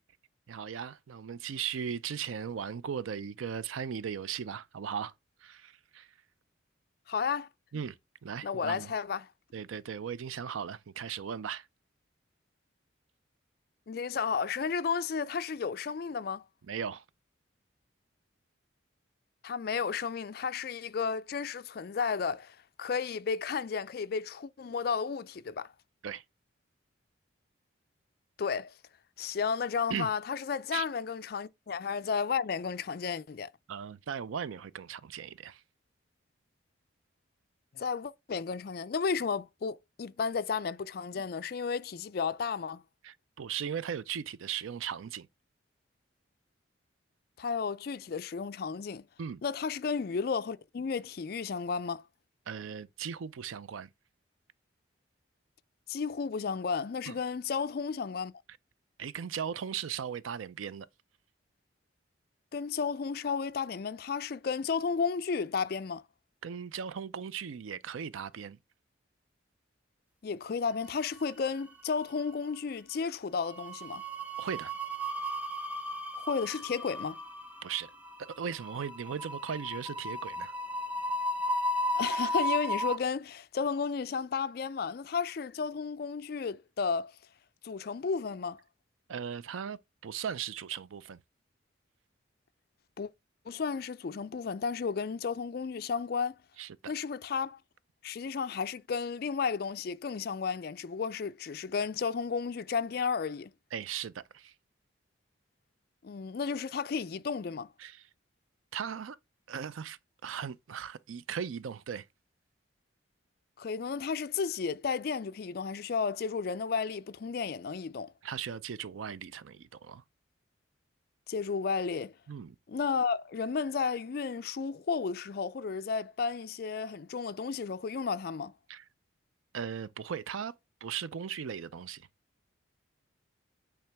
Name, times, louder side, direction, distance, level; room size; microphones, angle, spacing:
voice 1, 0.5-5.1 5.4-6.1 7.7-8.0 8.2-8.9 9.5-11.7 16.7-17.0 26.0-26.2 29.9-30.1 30.7-30.9 33.7-35.6 43.0-45.3 49.2-49.4 52.5-53.9 57.1-57.2 59.0-60.9 66.4-68.6 74.4-74.7 77.6-77.9 78.4-80.5 89.1-91.2 96.6-96.9 103.7-104.5 107.8-108.1 108.7-109.2 109.5-112.1 118.2-120.0 122.3-122.6 128.7-128.8 129.5-130.5 130.8-132.1, right 7 dB, 80° right, 0.4 m, -38 dB
voice 2, 7.1-7.5 8.4-9.3 13.9-16.4 19.4-25.7 28.4-28.7 29.2-33.5 37.7-42.8 47.4-49.1 49.4-52.0 55.9-58.3 62.5-66.0 70.2-74.0 76.1-77.2 81.9-87.1 87.6-88.6 93.0-93.1 93.5-96.4 96.9-97.6 98.0-103.5 106.0-107.7 113.6-118.1 121.3-122.1 122.7-128.5, left 5 dB, 50° left, 0.3 m, -33 dB
sound 1, 70.9-71.7 72.0-72.2 73.4-83.0, equal, 5° right, 0.6 m, -34 dB
8.7 x 3.4 x 3.4 m
head